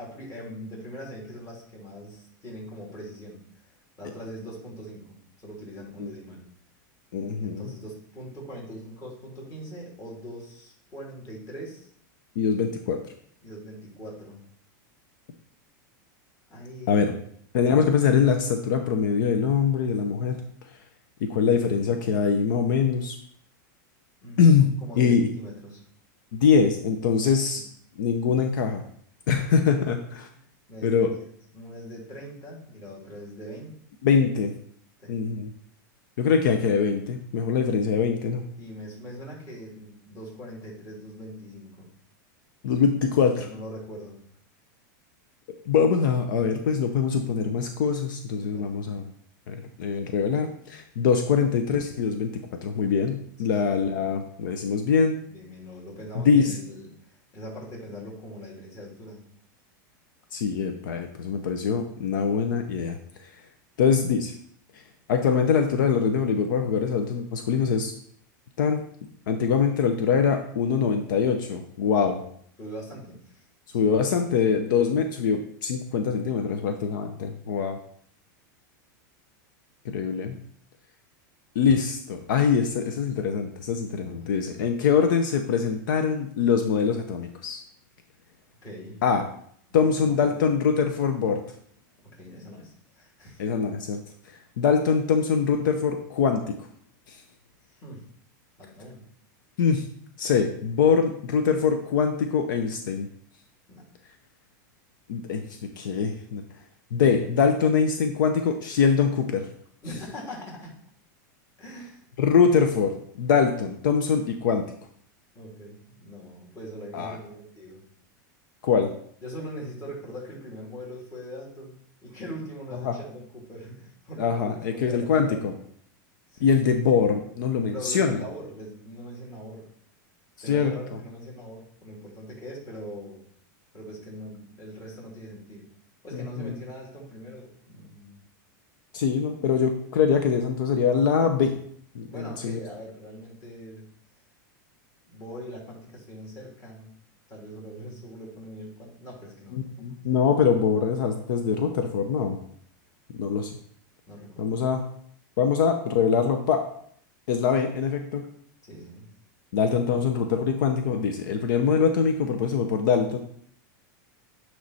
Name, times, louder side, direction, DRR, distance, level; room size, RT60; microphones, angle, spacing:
voice 1, 0.0-6.5 7.4-11.9 13.4-14.4 16.5-17.0 24.2-25.8 27.5-27.7 29.8-30.0 30.3-30.4 30.7-31.1 31.5-33.8 35.0-35.2 38.6-41.9 43.1-44.2 48.5-48.8 53.5-53.8 55.3-59.3 72.0-72.1 72.6-73.4 73.8-74.6 84.0-84.3 88.6-89.0 89.7-90.6 92.0-93.4 97.7-98.0 98.6-99.1 103.7-103.9 109.8-110.8 111.6-112.0 115.3-117.8 119.2-125.4 126.3-126.6 127.7-129.7 130.4-133.2 133.7-135.7 136.0-138.2 142.1-143.9 145.1-146.9 147.3-149.9 154.1-154.5 158.6-159.1 159.8-160.3, equal, 30° left, -4 dB, 2.9 m, -41 dB
voice 2, 7.1-7.7 12.4-13.0 16.9-17.1 17.5-20.4 21.3-23.2 24.4-24.7 25.0-25.3 26.3-27.6 28.0-28.8 29.3-30.3 30.8-31.1 34.0-34.5 35.1-35.5 36.2-38.4 42.6-43.5 45.7-49.0 49.5-52.3 52.6-55.2 56.2-56.5 60.3-63.3 63.8-64.3 64.7-64.8 65.1-67.9 68.6-68.9 69.3-72.2 73.7-77.8 79.8-80.4 81.6-87.6 89.0-89.2 89.7-91.4 93.4-96.5 97.1-97.2 99.6-99.9 100.2-103.1 105.1-106.4 106.9-109.5 112.2-114.6 116.9-117.2 118.6-118.9 122.8-122.9 124.2-125.5 126.4-128.2 130.5-130.7 136.1-136.5 138.9-141.6 141.9-142.6 149.5-152.4 153.1-153.5 154.4-154.8 155.4-156.6 157.3-158.3 159.5-163.2, left 6 dB, 75° left, 6 dB, 0.6 m, -23 dB
9.3 x 3.2 x 4.1 m, 0.63 s
hypercardioid pair, 115°, 11 cm